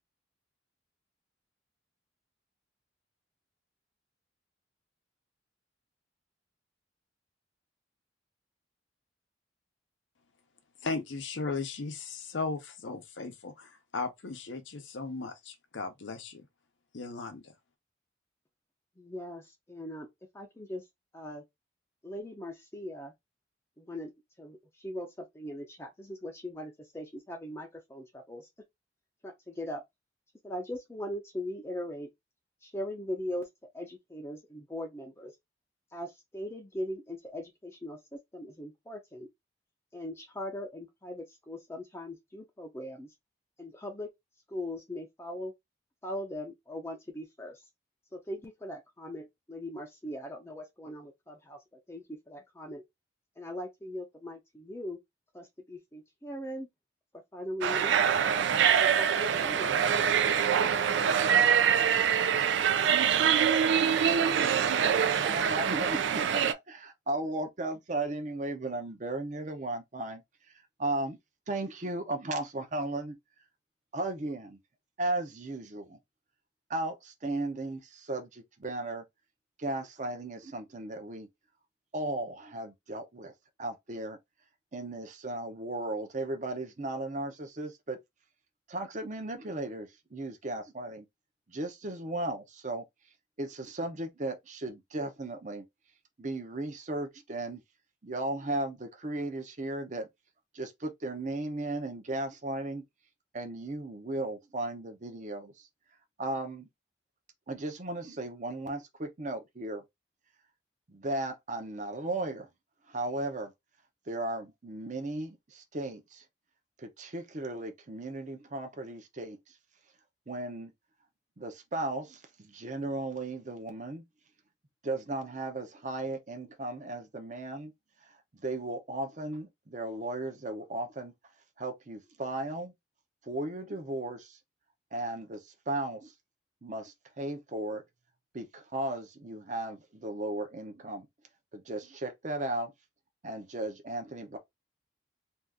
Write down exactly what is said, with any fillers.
Thank you, Shirley. She's so, so faithful. I appreciate you so much. God bless you, Yolanda. Yes, and um, if I can just, uh, Lady Marcia wanted to, she wrote something in the chat. This is what she wanted to say. She's having microphone troubles trying to get up. She said, I just wanted to reiterate sharing videos to educators and board members. As stated, getting into educational system is important, and charter and private schools sometimes do programs, and public schools may follow follow them or want to be first. So thank you for that comment, Lady Marcia. I don't know what's going on with Clubhouse, but thank you for that comment. And I'd like to yield the mic to you, Cluster B Free Karen, for final I walked outside anyway, but I'm very near the Wi-Fi. Um, thank you, Apostle Helen. Again, as usual, outstanding subject matter. Gaslighting is something that we all have dealt with out there in this uh, world. Everybody's not a narcissist, but toxic manipulators use gaslighting just as well. So it's a subject that should definitely be researched, and y'all have the creators here that just put their name in and gaslighting, and you will find the videos. Um, I just want to say one last quick note here that I'm not a lawyer. However, there are many states, particularly community property states, when the spouse, generally the woman, does not have as high an income as the man, they will often, there are lawyers that will often help you file for your divorce, and the spouse must pay for it because you have the lower income. But just check that out, and Judge Anthony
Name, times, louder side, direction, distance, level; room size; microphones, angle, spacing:
voice 1, 10.8-16.5 16.9-17.5, left 4 dB, 90° left, 0.7 m, -36 dB
voice 2, 19.0-20.1 20.3-20.9 21.1-21.4 22.0-23.1 23.8-24.1 24.4-28.5 29.2-29.8 30.4-32.1 32.6-33.5 33.7-35.4 35.9-39.3 39.9-43.1 43.6-44.1 44.5-45.5 46.0-47.7 48.1-52.8 53.4-55.0 55.3-56.7 57.3-58.0 58.8-60.5, left 1 dB, 15° left, 0.5 m, -40 dB
sound 1, 57.6-66.5, right 8 dB, 80° right, 0.4 m, -25 dB
voice 3, 65.2-71.2 71.5-73.2 73.9-74.6 75.0-76.0 76.7-79.1 79.6-81.3 81.9-83.3 83.6-84.2 84.7-88.0 88.7-91.0 91.5-92.8 93.4-95.6 96.2-97.6 98.0-100.1 100.5-102.8 103.3-105.7 106.2-106.7 107.5-109.8 110.9-112.5 112.9-113.5 114.1-116.2 116.8-119.6 120.3-120.7 121.4-124.0 124.8-127.7 128.0-131.1 131.6-132.7 133.2-134.4 134.9-136.1 136.6-137.8 138.3-141.1 141.5-142.7 143.2-144.4, right 2 dB, 40° right, 0.7 m, -36 dB
2.7 x 2.4 x 3.5 m
head